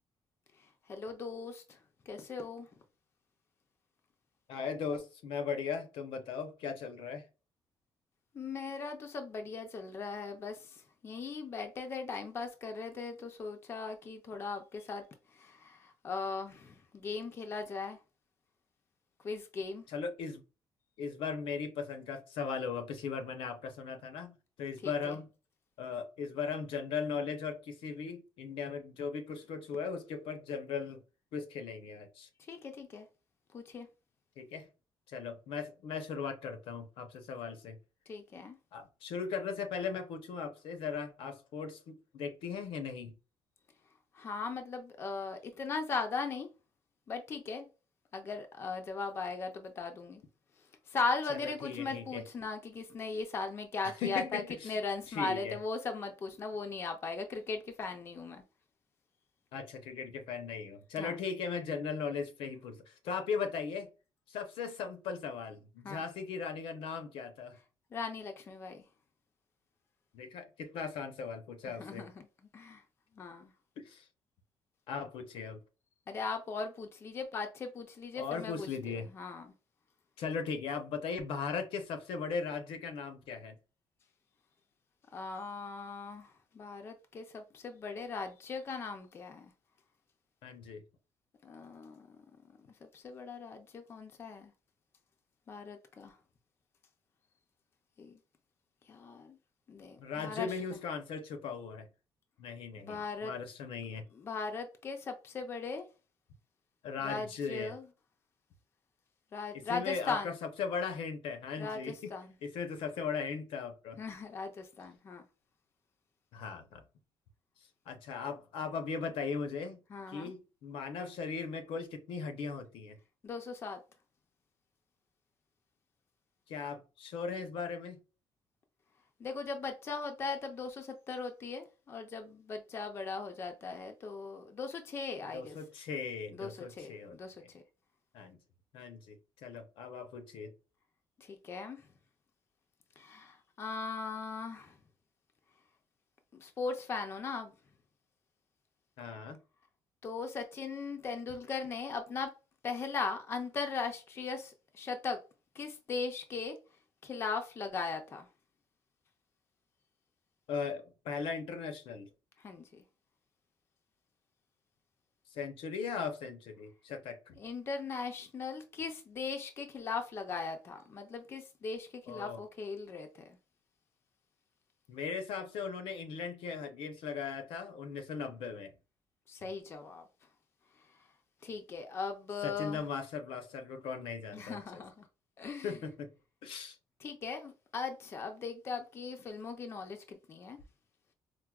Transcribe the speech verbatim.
Hello दोस्त, कैसे हो? हाय दोस्त, मैं बढ़िया। तुम बताओ क्या चल रहा है। मेरा तो सब बढ़िया चल रहा है। बस यही बैठे थे, टाइम पास कर रहे थे, तो सोचा कि थोड़ा आपके साथ आ, गेम खेला जाए। Quiz game. चलो इस इस बार मेरी पसंद का सवाल होगा। पिछली बार मैंने आपका सुना था ना, तो इस ठीक बार है। हम अ, इस बार हम जनरल नॉलेज और किसी भी इंडिया में जो भी कुछ कुछ हुआ है उसके ऊपर जनरल क्विज खेलेंगे आज। ठीक है, ठीक है। पूछिए। ठीक है। चलो मैं मैं शुरुआत करता हूँ आपसे सवाल से। ठीक है। आप शुरू करने से पहले मैं पूछूं आपसे जरा, आप स्पोर्ट्स देखती हैं या नहीं। हाँ, मतलब अ, इतना ज़्यादा नहीं, बट ठीक है। अगर अ, जवाब आएगा तो बता दूंगी। साल चलो वगैरह ठीक कुछ है, मत ठीक है। पूछना कि किसने ये साल में क्या किया था, कितने रन्स ठीक मारे थे, है। वो सब मत पूछना, वो नहीं आ पाएगा। क्रिकेट की फैन नहीं हूं मैं। अच्छा, क्रिकेट के फैन नहीं हो, चलो हाँ। ठीक है, मैं जनरल नॉलेज पे ही पूछता। तो आप ये बताइए, सबसे सिंपल सवाल, हाँ। झांसी की रानी का नाम क्या था। रानी लक्ष्मीबाई। देखा, कितना आसान सवाल पूछा आपसे। हाँ। आप पूछिए अब। अरे आप और पूछ लीजिए, पाँच छह पूछ लीजिए, फिर और मैं पूछ पूछती लीजिए। हूँ। हाँ। चलो ठीक है, आप बताइए भारत के सबसे बड़े राज्य का नाम क्या है। आ, भारत के सबसे बड़े राज्य का नाम क्या है? हाँ जी। आ, सबसे बड़ा राज्य कौन सा है भारत का? एक, यार, नहीं, राज्य में ही महाराष्ट्र। उसका आंसर छुपा हुआ है। नहीं नहीं, भारत। महाराष्ट्र नहीं है। भारत के सबसे बड़े राज्य राज्य। है। राज, इसमें आपका राजस्थान। सबसे बड़ा हिंट है, हाँ जी। राजस्थान। इसमें तो सबसे बड़ा हिंट था आपका। राजस्थान, हाँ। हाँ हाँ। अच्छा, आप आप अब ये बताइए मुझे हाँ कि हाँ। मानव शरीर में कुल कितनी हड्डियां होती हैं। दो सौ सात। क्या आप श्योर हैं इस बारे में। देखो, जब बच्चा होता है तब दो सौ सत्तर होती है, और जब बच्चा बड़ा हो जाता है तो दो सौ छः, आई दो सौ गेस। छः दो सौ छः, दो सौ छः दो सौ होती है। छः हाँ जी, हाँ जी। चलो अब आप पूछिए। ठीक है। आ, स्पोर्ट्स फैन हो ना आप? हाँ। तो सचिन तेंदुलकर ने अपना पहला अंतर्राष्ट्रीय शतक किस देश के खिलाफ लगाया था? अ, पहला इंटरनेशनल हाँ जी। सेंचुरी या हाफ सेंचुरी, शतक। इंटरनेशनल किस देश के खिलाफ लगाया था, मतलब किस देश के ओ, खिलाफ वो खेल रहे थे? मेरे हिसाब से उन्होंने इंग्लैंड के अगेंस्ट लगाया था उन्नीस सौ नब्बे में। सही जवाब। ठीक है, अब सचिन द मास्टर ब्लास्टर को कौन नहीं जानता अच्छे से। ठीक है। अच्छा, अब देखते हैं आपकी फिल्मों की नॉलेज कितनी है।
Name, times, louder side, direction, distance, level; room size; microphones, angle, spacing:
voice 1, 0.9-1.8 2.1-2.7 8.3-15.0 15.3-18.0 19.2-19.9 24.8-25.2 32.5-33.1 33.5-33.9 38.1-38.6 44.1-46.5 47.1-47.7 48.1-50.2 50.9-58.4 61.0-61.1 65.8-66.0 67.9-68.8 71.7-72.3 72.5-72.8 73.2-73.5 76.1-78.7 79.1-79.5 85.1-89.5 91.4-92.2 92.9-94.5 95.5-96.1 98.0-98.1 98.9-99.4 99.7-100.5 102.8-103.3 104.1-105.9 107.0-107.8 109.3-110.3 111.6-112.3 114.0-115.2 119.9-120.3 123.2-123.8 129.2-135.6 136.4-137.4 141.2-141.8 143.0-144.7 146.4-147.5 150.0-152.3 152.6-155.2 155.6-156.5 157.0-158.3 162.4-162.8 167.4-173.4 179.3-180.0 181.4-182.8 184.3-185.0 185.4-185.8 187.0-190.6, left 4 dB, 25° left, 0.4 m, -39 dB
voice 2, 4.5-7.2 19.9-20.4 21.0-25.3 25.8-31.0 31.3-32.3 34.4-34.7 35.1-37.8 38.7-43.1 51.3-52.2 53.8-54.8 55.1-55.6 59.5-63.9 64.3-67.6 70.1-72.0 73.8-74.0 74.9-75.6 78.2-79.1 80.2-83.6 90.4-90.8 100.0-101.9 102.4-104.0 106.8-107.7 109.5-112.1 112.4-114.0 116.3-116.8 117.9-119.8 120.1-123.0 126.5-128.0 135.3-137.2 138.1-138.4 138.7-140.5 149.0-149.4 160.5-162.1 165.3-167.4 172.1-172.4 174.9-178.7 182.4-184.8 185.6-186.1 186.4-186.8, left 5 dB, 75° left, 0.6 m, -38 dB
4.5 x 2.1 x 2.3 m
cardioid pair, 180°, 9 cm